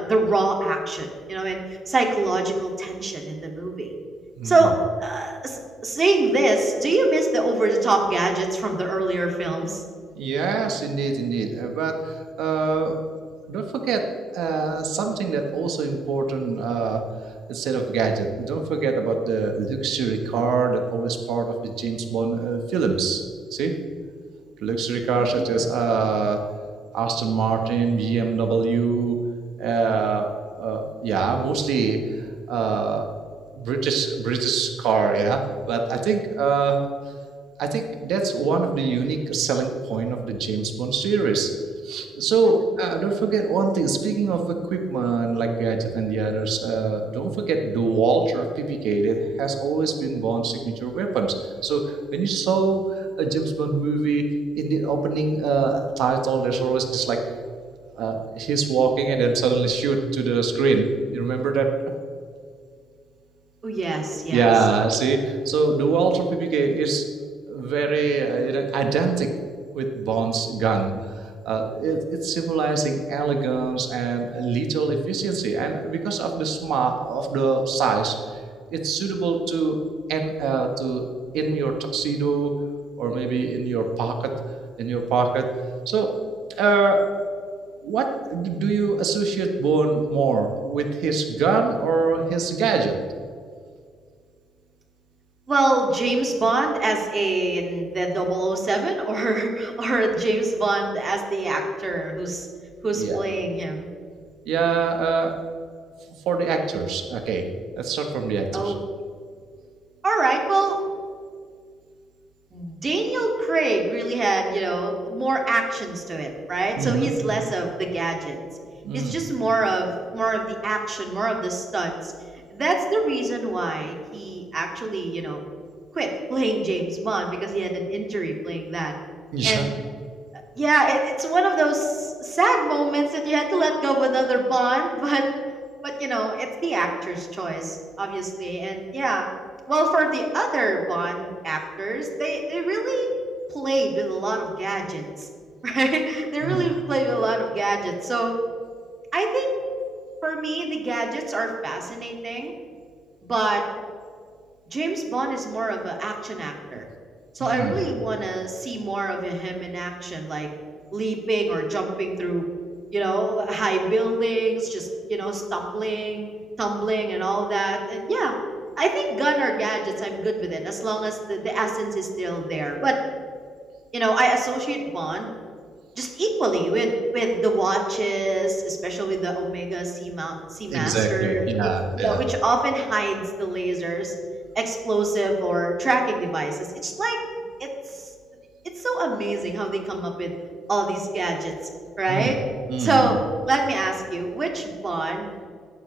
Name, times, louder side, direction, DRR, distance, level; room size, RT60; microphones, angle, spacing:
voice 1, 0.0-3.9 4.4-9.8 25.1-25.6 63.6-64.5 95.5-102.5 102.8-103.9 108.5-108.8 110.0-110.8 112.5-118.4 118.9-122.1 122.5-125.4 125.9-128.9 129.4-129.7 130.6-135.3 135.8-139.3 139.7-143.1 143.5-145.3 145.6-148.4 149.1-149.5 150.2-152.5 153.2-153.7 154.7-156.8 157.3-160.5 160.9-162.4 162.9-166.3 166.6-168.4 168.8-173.0 173.9-175.3 176.0-184.1 184.5-187.2 187.6-188.1 188.8-190.3 190.7-191.5 192.0-192.4 192.8-193.2 193.5-195.3, right 2 dB, 35° right, 2 dB, 2.4 m, -25 dB
voice 2, 4.4-4.7 10.1-13.0 13.5-14.0 14.3-17.0 17.5-23.2 23.5-23.8 24.6-26.4 26.9-29.2 29.6-30.3 30.6-33.1 33.5-35.4 35.7-36.8 37.6-41.5 41.8-54.2 54.5-57.3 58.0-61.9 64.3-67.0 67.5-69.3 69.7-78.4 78.7-79.8 80.1-81.1 81.3-82.5 83.0-84.3 84.8-85.5 85.9-86.1 86.6-87.2 87.8-92.9 102.9-103.2 104.4-105.3 106.3-107.4 107.8-108.7 116.8-117.1 118.8-119.2 129.3-129.6 146.4-146.7 157.4-157.7 180.7-182.2 192.1-192.3 192.7-193.2, right 4 dB, 85° right, 5 dB, 1.4 m, -24 dB
18.5 x 11.5 x 3.4 m, 2.1 s
cardioid pair, 105°, 0 cm